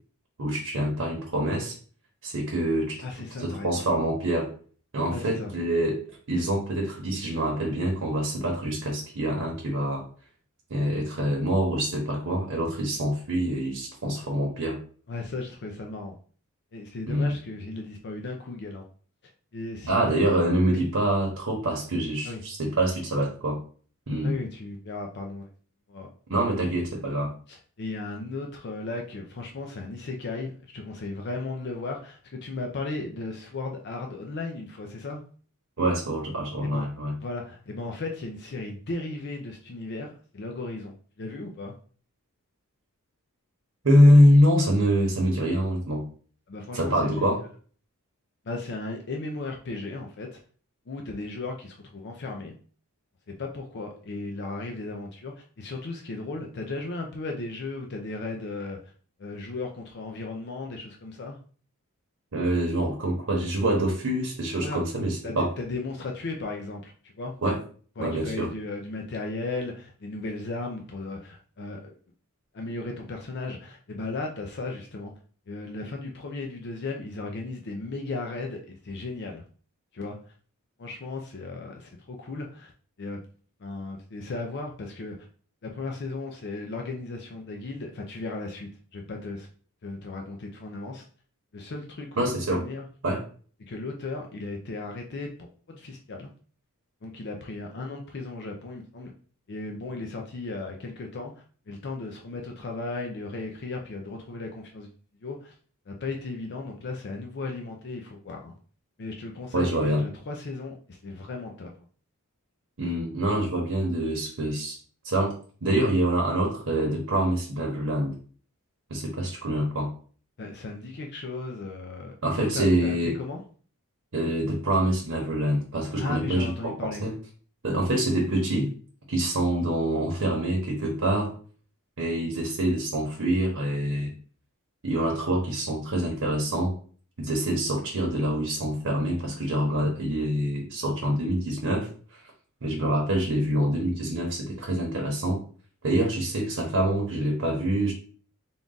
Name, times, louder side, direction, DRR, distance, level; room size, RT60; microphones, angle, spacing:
voice 1, 0.4-1.8 2.2-3.0 3.4-4.5 4.9-6.0 6.3-10.0 10.7-14.8 17.1-17.4 19.9-23.6 24.1-24.3 26.3-27.3 35.8-37.2 43.8-46.0 46.7-47.4 62.3-65.5 67.4-67.6 68.0-68.5 92.2-92.6 93.0-93.2 109.5-110.0 112.8-114.8 115.0-115.3 115.6-118.1 118.9-119.9 122.2-123.1 124.1-127.1 127.6-128.7 129.1-131.3 132.0-134.1 134.8-136.8 137.2-142.2 142.6-145.4 145.8-147.9, right 1 dB, 65° right, 0 dB, 0.9 m, -25 dB
voice 2, 3.0-3.7 5.1-5.5 15.1-16.2 16.7-18.9 19.5-20.3 20.7-20.9 22.3-22.4 24.2-25.5 25.9-26.1 27.5-35.2 36.6-36.9 37.2-41.7 46.5-47.4 48.5-50.4 50.9-52.5 53.3-58.8 59.2-61.4 64.6-64.8 65.2-67.3 68.0-71.9 72.5-75.1 75.5-79.4 79.9-80.2 80.8-82.7 83.0-83.2 83.6-85.2 85.6-89.5 89.8-91.0 91.5-92.2 92.5-92.9 93.7-96.3 97.0-99.1 99.5-104.9 105.2-105.5 105.9-108.5 109.0-111.7 120.4-123.4 126.0-127.0, left 3 dB, 50° left, 2 dB, 0.5 m, -36 dB
3.8 x 2.3 x 3.8 m, 0.43 s
head